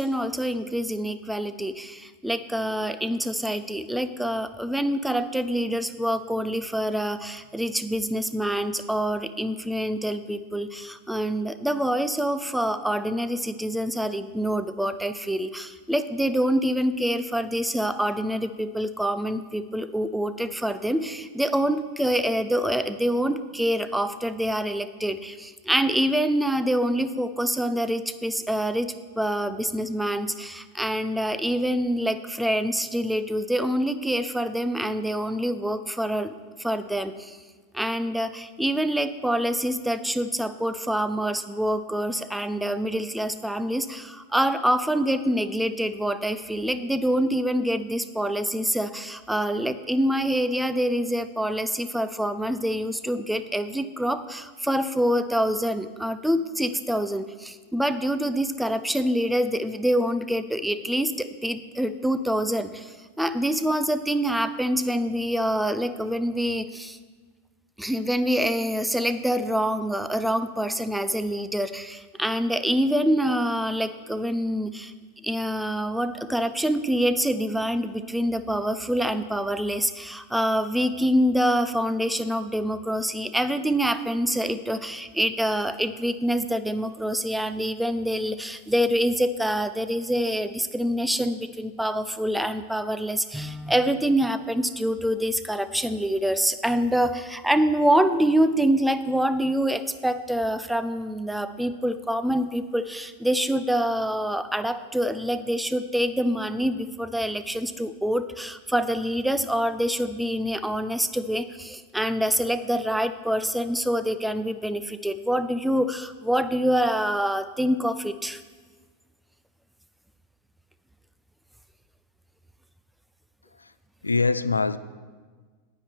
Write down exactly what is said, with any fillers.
Can also increase inequality, like uh, in society, like uh, when corrupted leaders work only for uh, rich businessmen or influential people, and the voice of uh, ordinary citizens are ignored, what I feel. Like they don't even care for these uh, ordinary people, common people who voted for them. They won't ca- uh, they, uh, they won't care after they are elected. And even uh, they only focus on the rich bus- uh, rich uh, businessmen, and uh, even like friends, relatives, they only care for them and they only work for uh, for them. And uh, even like policies that should support farmers, workers, and uh, middle class families are often get neglected, what I feel. Like they don't even get these policies. Uh, uh, like in my area there is a policy for farmers. They used to get every crop for four thousand uh, to six thousand, but due to these corruption leaders, they, they won't get at least t- uh, two thousand. Uh, this was a thing happens when we uh, like when we when we uh, select the wrong uh, wrong person as a leader. And even uh, like when uh, what corruption creates a divide between the powerful and powerless, uh, weakening the foundation of democracy. Everything happens, uh, it uh, it uh, it weakens the democracy. And even they'll, there is a ca- there is a discrimination between powerful and powerless. Everything happens due to these corruption leaders. And uh, and what do you think, like what do you expect uh, from the people, common people? They should uh, adapt to, like they should take the money before the elections to vote for the leaders, or they should be in a honest way and uh, select the right person so they can be benefited. What do you what do you uh, think of it? Yes, Maz.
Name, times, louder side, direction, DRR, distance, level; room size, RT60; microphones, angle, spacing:
voice 1, 0.0-37.4 37.7-67.0 67.8-74.9 75.2-118.4, equal, 5° right, 12 dB, 0.5 m, -26 dB
voice 2, 124.0-124.8, left 4 dB, 80° left, 15 dB, 0.3 m, -24 dB
10.0 x 9.4 x 4.5 m, 1.5 s
figure-of-eight pair, 90°, 0 cm